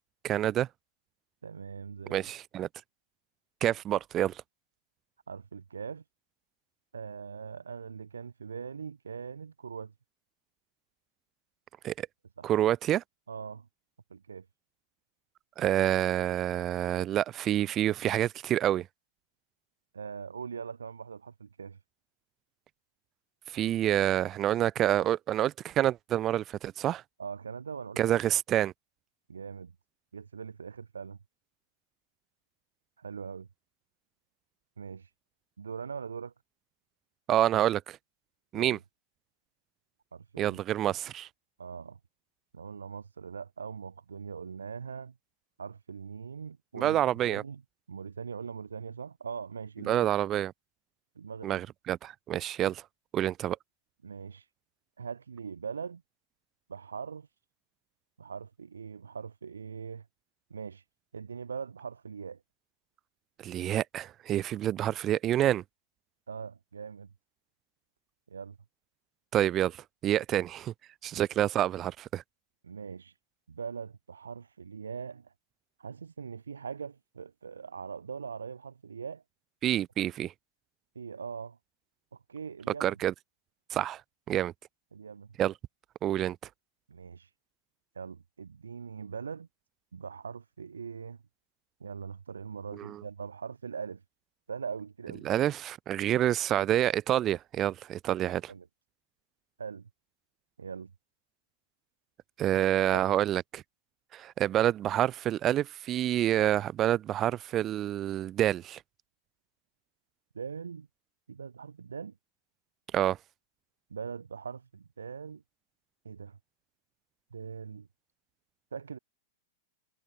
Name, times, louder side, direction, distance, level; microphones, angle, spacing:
voice 1, 0.2-0.7 2.1-2.7 3.6-4.4 11.8-12.1 12.4-13.0 15.6-18.9 23.5-27.0 28.0-28.7 37.3-38.0 38.5-38.8 40.4-41.3 46.8-47.4 49.9-50.5 51.4-52.8 53.1-53.6 63.4-65.6 69.3-70.7 71.0-72.2 79.6-80.3 82.8-83.1 83.7-84.0 84.3-84.5 85.4-85.5 86.0-86.4 92.7-93.0 95.2-98.5 102.4-103.6 104.1-108.8 112.9-113.2, right 12 dB, 30° right, 0.9 m, -28 dB
voice 2, 1.4-2.2 5.3-6.0 6.9-9.9 12.4-12.5 13.3-13.7 14.1-14.5 19.9-21.8 27.2-28.0 29.3-29.7 30.1-31.2 33.0-33.5 34.8-35.1 35.6-36.3 38.5-38.8 40.1-40.9 41.6-42.0 42.5-45.1 45.6-47.6 47.9-50.1 51.2-51.6 54.0-54.5 55.0-56.0 56.7-57.3 58.2-60.1 60.5-60.8 61.1-62.4 66.3-67.1 68.3-68.6 72.6-73.2 73.5-75.3 75.8-79.2 80.9-81.6 82.1-82.9 84.9-85.3 86.9-87.3 87.9-89.5 89.9-91.2 91.8-94.0 94.5-95.3 98.5-98.7 99.6-99.9 100.6-100.9 102.8-103.1 110.3-110.9 111.3-112.1 113.9-115.4 116.0-116.4 117.3-117.9 118.7-119.0, right 6 dB, 90° right, 7.5 m, -41 dB
hypercardioid pair, 110°, 0 cm